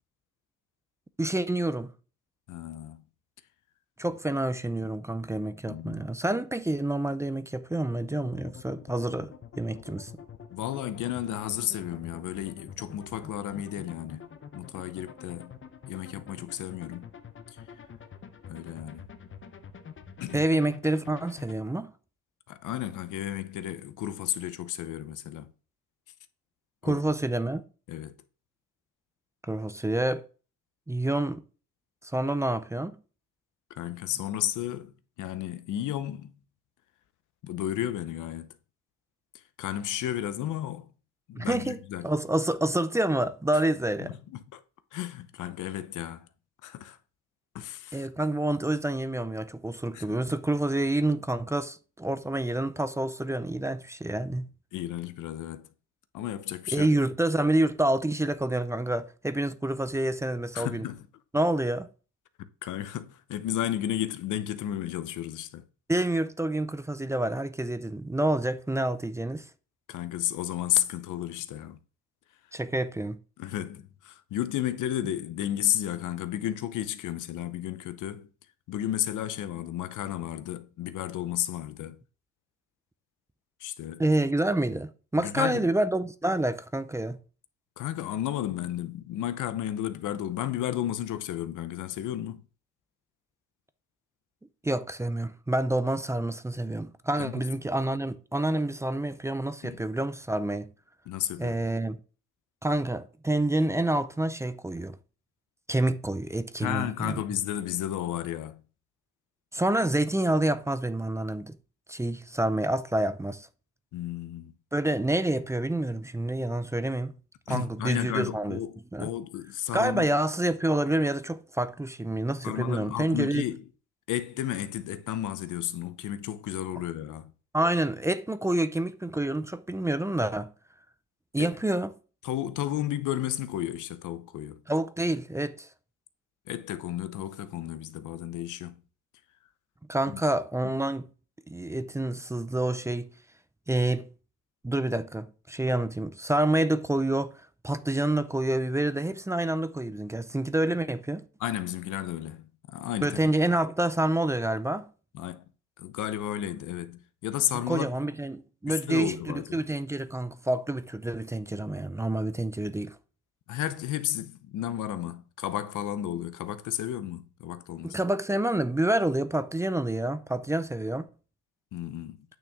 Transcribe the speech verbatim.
Üşeniyorum. Ha. Çok fena üşeniyorum kanka yemek yapmaya. Sen peki normalde yemek yapıyor mu ediyor mu yoksa hazır yemekçi misin? Vallahi genelde hazır seviyorum ya. Böyle çok mutfakla aram iyi değil yani. Mutfağa girip de yemek yapmayı çok sevmiyorum. Öyle yani. Ev yemekleri falan seviyor mu? A- Aynen kanka, ev yemekleri, kuru fasulye çok seviyorum mesela. Kuru fasulye mi? Evet. Kuru fasulye yiyorsun sonra ne yapıyorsun? Kanka sonrası yani yiyorum. Bu doyuruyor beni gayet. Karnım şişiyor biraz ama o bence güzel. As as asırtıyor mu? Doğruyu söyle. Kanka evet ya. E, kanka o, o yüzden yemiyorum ya çok osuruk gibi. Mesela kuru fasulye yiyin kanka ortama yerini paso osuruyorsun. İğrenç bir şey yani. İğrenç biraz, evet. Ama yapacak bir E, şey yok. yurtta sen bir de yurtta altı kişiyle kalıyorsun kanka. Hepiniz kuru fasulye yeseniz mesela o gün. Ne oluyor? Kanka hepimiz aynı güne getir denk getirmemeye çalışıyoruz işte. Benim yurtta o gün kuru fasulye var. Herkes yedi. Ne olacak? Ne altı yiyeceğiniz? Kanka o zaman sıkıntı olur işte ya. Şaka yapıyorum. Evet. Yurt yemekleri de, de dengesiz ya kanka. Bir gün çok iyi çıkıyor mesela, bir gün kötü. Bugün mesela şey vardı, makarna vardı, biber dolması vardı. İşte Ee, güzel miydi? Makarnaydı güzeldi. biber dolması ne alaka kanka ya? Kanka anlamadım ben de. Makarna yanında da biber dolması. Ben biber dolmasını çok seviyorum kanka. Sen seviyor musun? Yok sevmiyorum. Ben dolmanın sarmasını seviyorum. Kanka Ben bizimki anneannem, anneannem bir sarma yapıyor ama nasıl yapıyor biliyor musun sarmayı? nasıl yapıyor? Ee, kanka tencerenin en altına şey koyuyor. Kemik koyuyor. Et Ha kemiği kanka, yani. bizde de bizde de o var ya. Sonra zeytinyağlı yapmaz benim anneannem de. Şey sarmayı asla yapmaz. Hmm. Böyle neyle yapıyor bilmiyorum şimdi yalan söylemeyeyim. Kanka Aynen düdüğü de kanka, o sallıyorsun üstüne. o Galiba sarmanın yağsız yapıyor olabilirim ya da çok farklı bir şey mi? Nasıl yapıyor sarmanın bilmiyorum. Tencereyi altındaki et değil mi? Et, etten bahsediyorsun. O kemik çok güzel oluyor ya. aynen et mi koyuyor kemik mi koyuyor onu çok bilmiyorum da. Et, Yapıyor. tavu tavuğun bir bölmesini koyuyor, işte tavuk koyuyor. Tavuk değil et. Et de konuluyor, tavuk da konuluyor, bizde bazen değişiyor. Kanka ondan etin sızdığı o şey. e, dur bir dakika. Şeyi anlatayım. Sarmayı da koyuyor. Patlıcanı da koyuyor. Biberi de hepsini aynı anda koyuyor bizimkiler. Sizinki de öyle mi yapıyor? Aynen, bizimkiler de öyle. Aynı Böyle tencere en tencere. altta sarma oluyor galiba. Ay- Galiba öyleydi, evet. Ya da sarmalar Kocaman bir tencere. Böyle üstte de değişik oluyor düdüklü bazen. bir tencere kanka. Farklı bir türde bir tencere ama yani. Normal bir tencere değil. Her hepsinden var ama. Kabak falan da oluyor. Kabak da seviyor mu? Kabak da olmasın. Kabak sevmem de biber oluyor. Patlıcan oluyor. Patlıcan seviyorum. Hmm.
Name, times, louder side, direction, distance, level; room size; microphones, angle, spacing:
voice 1, 1.2-1.9 4.0-10.1 20.3-21.9 26.8-27.7 29.5-30.2 30.9-31.4 32.1-33.0 41.4-41.8 42.0-44.2 47.9-54.5 56.7-60.8 61.3-61.9 65.9-69.5 72.5-73.2 84.0-87.2 94.6-100.7 101.4-102.0 102.6-105.0 105.7-107.2 109.5-111.6 111.9-113.5 114.7-117.2 117.5-118.6 118.9-119.1 119.7-123.4 127.5-130.5 131.3-131.9 134.7-135.7 139.9-141.1 141.5-143.1 143.7-144.1 144.6-147.3 147.6-151.2 153.0-154.8 157.7-163.0 167.8-171.1, right 1 dB, 10° right, 0.5 m, -28 dB
voice 2, 2.5-3.0 5.7-6.1 10.5-14.3 14.5-15.5 15.9-17.1 18.5-19.1 20.2-20.4 22.5-25.5 26.8-27.0 27.9-28.1 33.7-36.3 37.4-38.5 39.6-40.9 41.3-42.1 43.5-43.6 44.0-44.6 44.9-46.3 46.6-47.0 47.5-48.1 49.9-50.2 54.7-55.7 56.1-56.9 60.5-61.1 62.4-65.6 65.9-66.0 69.9-71.8 73.4-78.3 78.7-82.0 83.6-84.0 85.1-85.7 87.8-92.4 97.2-97.4 99.6-99.8 101.1-101.6 106.6-108.6 113.9-114.5 117.5-120.1 122.4-123.6 124.1-127.3 131.4-131.5 132.2-134.6 136.5-138.8 140.1-140.2 151.4-153.4 155.1-155.4 155.8-157.9 158.7-159.6 163.5-168.0 171.7-172.2, left 12 dB, 80° left, 0.8 m, -33 dB
sound 1, 8.0-21.5, left 7 dB, 40° left, 0.9 m, -46 dB
9.0 x 6.1 x 3.6 m
cardioid pair, 90°, 30 cm